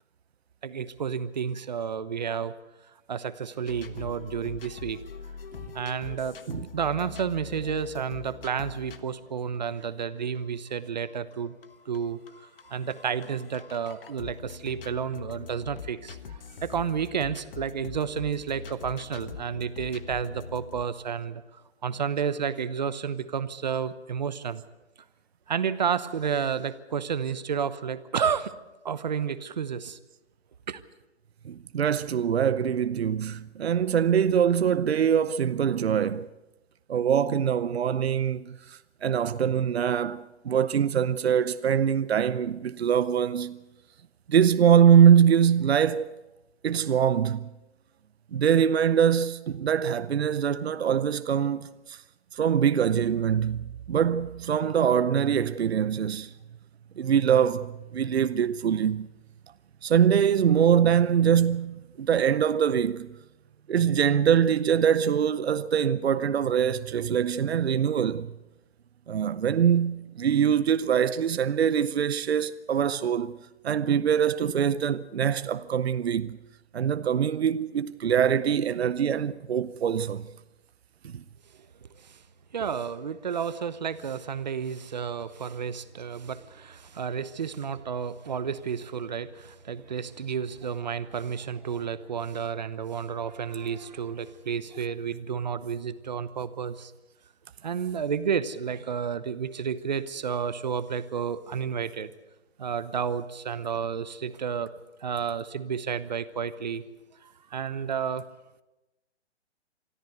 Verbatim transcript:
like exposing things uh, we have uh, successfully ignored during this week. And uh, the unanswered messages and the plans we postponed and the, the dream we said later to do, and the tightness that uh, like a sleep alone uh, does not fix. Like on weekends, like exhaustion is like a functional and it, it has the purpose. And on Sundays, like exhaustion becomes uh, emotional, and it asks uh, like questions instead of like offering excuses. That's true, I agree with you. And Sunday is also a day of simple joy. A walk in the morning, an afternoon nap, watching sunset, spending time with loved ones. These small moments gives life its warmth. They remind us that happiness does not always come f- from big achievement, but from the ordinary experiences. We love, we lived it fully. Sunday is more than just the end of the week. It's gentle teacher that shows us the importance of rest, reflection, and renewal. Uh, when we used it wisely, Sunday refreshes our soul and prepare us to face the next upcoming week and the coming week with clarity, energy, and hope also. Yeah, it allows us like uh, Sunday is uh, for rest, uh, but uh, rest is not uh, always peaceful, right? Like rest gives the mind permission to like wander, and the wander often leads to like place where we do not visit on purpose. And uh, regrets, like uh, re- which regrets uh, show up like uh, uninvited uh, doubts, and uh, sit uh, uh, sit beside by quietly. And uh,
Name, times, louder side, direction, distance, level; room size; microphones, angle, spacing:
voice 1, 0.6-2.5 3.1-5.0 5.7-6.4 6.7-11.6 11.9-12.2 12.7-21.4 21.8-24.6 25.5-28.5 28.8-30.0 30.7-30.8 82.0-82.2 82.5-96.9 97.6-102.1 102.6-104.7 105.0-106.8 107.2-108.3, right 7 dB, 40° right, 1.0 m, -31 dB
sound 1, 3.7-20.8, left 6 dB, 55° left, 1.4 m, -43 dB
voice 2, 31.4-36.3 36.9-43.6 44.3-46.1 46.6-47.5 48.3-52.0 52.3-56.3 57.0-59.1 59.8-63.1 63.7-68.3 69.1-73.4 73.6-76.4 76.7-80.3 81.0-81.2, right 8 dB, 65° right, 0.8 m, -23 dB
24.5 x 14.0 x 8.0 m
hypercardioid pair, 170°, 33 cm